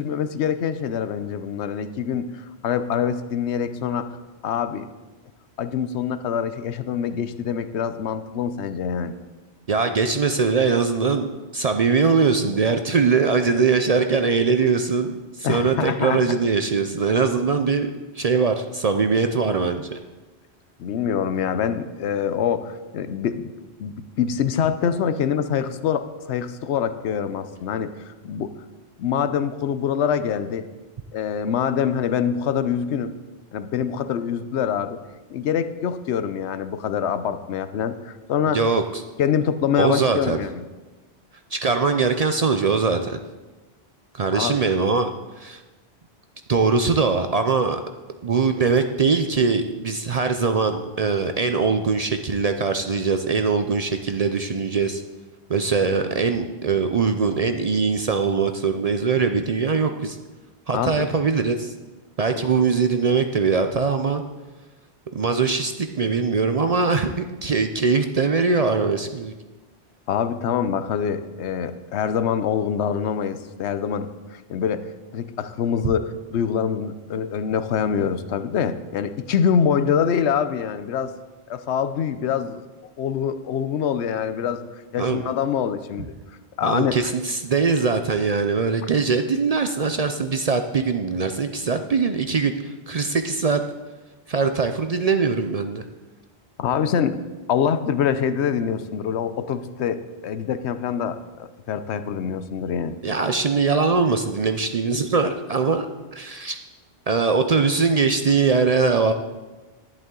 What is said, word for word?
Üzmemesi gereken şeyler bence bunlar. Yani iki gün ara, arabesk dinleyerek sonra abi acımı sonuna kadar yaşa- yaşadım ve geçti demek biraz mantıklı mı sence yani? Ya geçmese bile en azından samimi oluyorsun. Diğer türlü acıda yaşarken eğleniyorsun. Sonra tekrar acıda yaşıyorsun. En azından bir şey var. Samimiyet var bence. Bilmiyorum ya ben e, o e, bir, bir, bir saatten sonra kendime saygısızlık olarak, saygısızlık olarak görüyorum aslında. Hani bu madem konu buralara geldi, e, madem hani ben bu kadar üzgünüm, yani beni bu kadar üzdüler abi. Gerek yok diyorum yani bu kadar abartmaya falan. Sonra Yok. kendimi toplamaya O başlıyorum zaten. yani. Çıkarman gereken sonuç o zaten. Kardeşim Abi benim ama doğrusu da o. Ama bu demek değil ki biz her zaman e, en olgun şekilde karşılayacağız, en olgun şekilde düşüneceğiz. Mesela en e, uygun, en iyi insan olmak zorundayız. Öyle bir dünya yok biz. Hata abi yapabiliriz. Belki bu müziği dinlemek de bir hata ama mazoşistlik mi bilmiyorum ama key- keyif de veriyor arabesk müzik. Abi tamam bak hadi e, her zaman olgun davranamayız. İşte her zaman yani böyle direkt aklımızı duygularımızın ön- önüne koyamıyoruz tabii de. Yani iki gün boyunca da değil abi yani. Biraz ya sağduyu, biraz olgun, olgun ol yani. Biraz yaşının Ama, adamı ol şimdi. ama Yani kesintisi değil zaten yani. Böyle gece dinlersin, açarsın bir saat bir gün dinlersin, iki saat bir gün, iki gün. kırk sekiz saat Ferdi Tayfur dinlemiyorum ben de. abi sen Allah bilir böyle şeyde de dinliyorsundur. Öyle otobüste e, giderken falan da e, Ferdi Tayfur dinliyorsundur yani. Ya şimdi yalan olmasın dinlemişliğimiz var ama e, otobüsün geçtiği yere devam.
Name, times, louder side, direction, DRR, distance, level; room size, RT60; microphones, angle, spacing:
voice 1, 0.0-4.1 4.4-4.9 5.6-9.1 15.4-16.2 20.8-23.4 23.8-28.5 29.0-30.6 31.1-33.1 33.5-35.0 35.3-38.6 39.2-40.6 44.3-44.6 60.7-61.1 62.4-62.5 70.1-74.8 75.1-81.1 81.5-82.6 83.0-84.6 84.9-86.1 86.6-87.0 96.6-97.2 97.5-103.0, left 8 dB, 85° left, 12 dB, 0.9 m, -25 dB
voice 2, 9.7-11.3 11.5-17.9 18.1-20.0 38.5-39.0 39.8-40.4 41.5-43.2 44.1-45.1 45.4-45.6 46.5-47.8 48.2-55.0 55.5-60.2 60.7-61.7 62.2-64.2 65.1-69.3 85.0-85.2 86.6-93.6 94.3-95.8 103.0-106.6 107.1-109.1, right 5 dB, 50° right, 7 dB, 0.5 m, -21 dB
11.0 x 10.5 x 3.8 m, 1.2 s
omnidirectional pair, 1.1 m